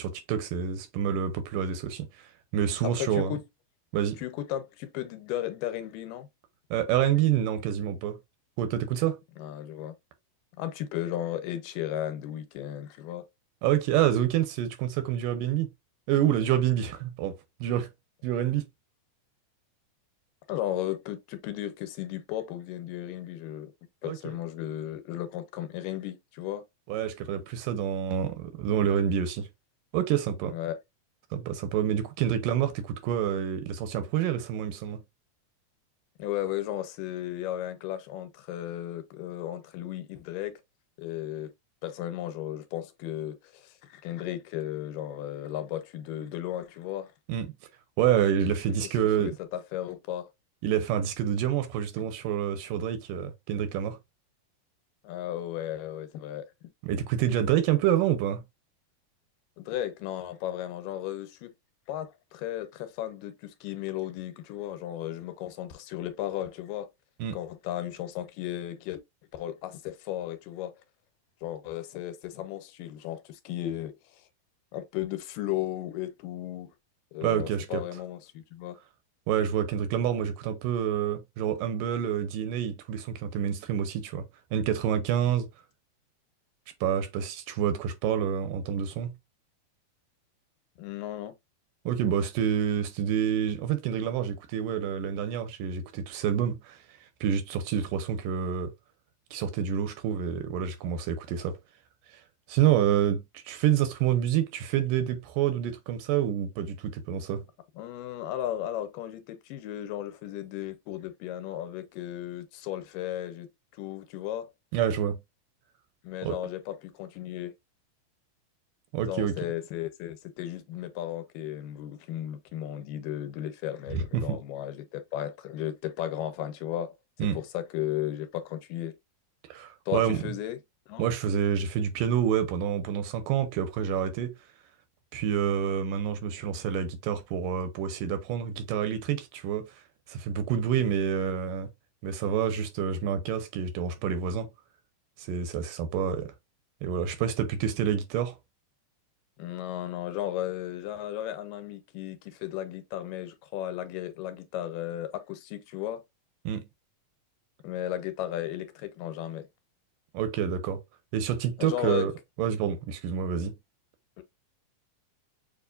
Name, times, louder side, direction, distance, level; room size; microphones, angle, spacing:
voice 1, 0.0-3.4 3.9-4.2 6.7-8.2 8.6-9.2 13.6-15.7 16.1-17.9 18.2-18.6 24.0-24.3 26.9-29.5 29.9-30.5 31.3-35.0 47.3-47.5 48.0-49.4 50.6-54.0 56.8-58.4 67.2-67.4 77.2-77.8 79.3-84.2 84.5-85.5 86.8-89.1 91.9-96.8 97.2-98.7 99.3-101.6 102.5-107.4 114.7-115.2 116.2-116.4 118.9-119.4 123.9-124.4 127.2-127.4 129.5-130.2 131.0-134.3 135.1-139.7 140.1-141.7 142.0-144.5 145.2-146.3 146.8-148.4 156.5-156.7 160.1-160.8 161.1-162.1 162.4-163.5, right 9 dB, 85° right, 2.3 m, -28 dB
voice 2, 2.8-3.4 4.2-6.3 9.4-10.0 10.5-13.2 20.5-23.7 24.0-26.6 30.5-30.8 36.2-40.6 41.0-41.5 41.8-47.1 48.8-48.9 49.2-50.3 55.0-56.5 59.6-61.5 61.9-66.9 67.3-69.0 69.3-70.7 71.4-74.0 74.7-76.7 77.1-78.8 90.8-91.3 107.8-113.5 113.8-114.5 116.0-117.5 119.0-128.9 129.9-131.1 149.4-156.0 157.6-159.5 161.6-162.1 164.2-164.3, left 12 dB, 90° left, 2.3 m, -35 dB
6.8 x 2.5 x 2.4 m
omnidirectional pair, 3.8 m